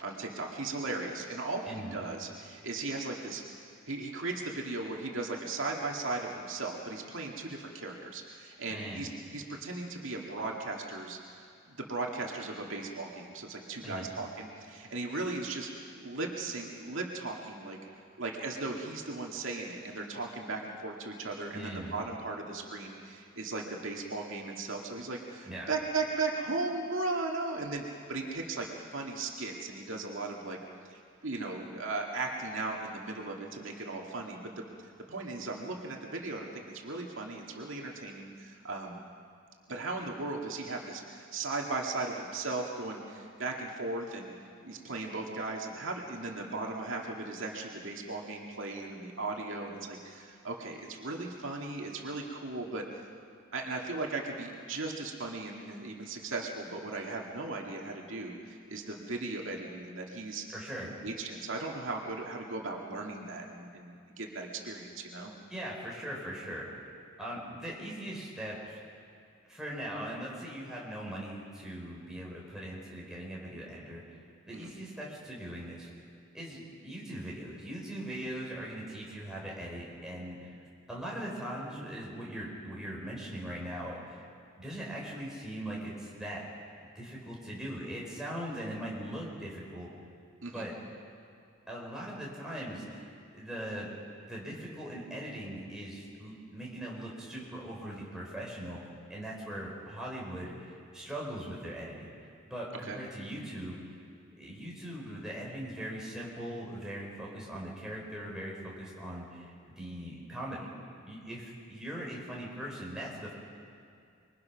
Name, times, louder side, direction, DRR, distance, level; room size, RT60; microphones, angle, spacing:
voice 1, 0.0-3.4 3.9-11.2 11.7-17.8 18.2-30.6 30.9-39.0 39.7-44.3 44.6-53.1 53.5-60.5 60.8-65.3 74.5-74.7 90.4-90.7 102.8-103.0, right 3 dB, 70° right, -1 dB, 2.1 m, -37 dB
voice 2, 8.7-9.1 13.8-14.1 21.5-21.9 25.5-25.7 60.5-60.9 65.5-66.6 67.2-68.8 69.5-74.0 74.4-75.9 76.3-80.5 80.9-84.2 84.6-86.4 86.9-89.9 90.5-90.7 91.7-93.1 93.3-93.9 94.3-98.8 99.1-102.1 102.5-103.8 104.4-110.7 111.0-113.3, right 1 dB, 5° right, -4 dB, 4.8 m, -40 dB
25.5 x 22.5 x 5.9 m, 2.3 s
head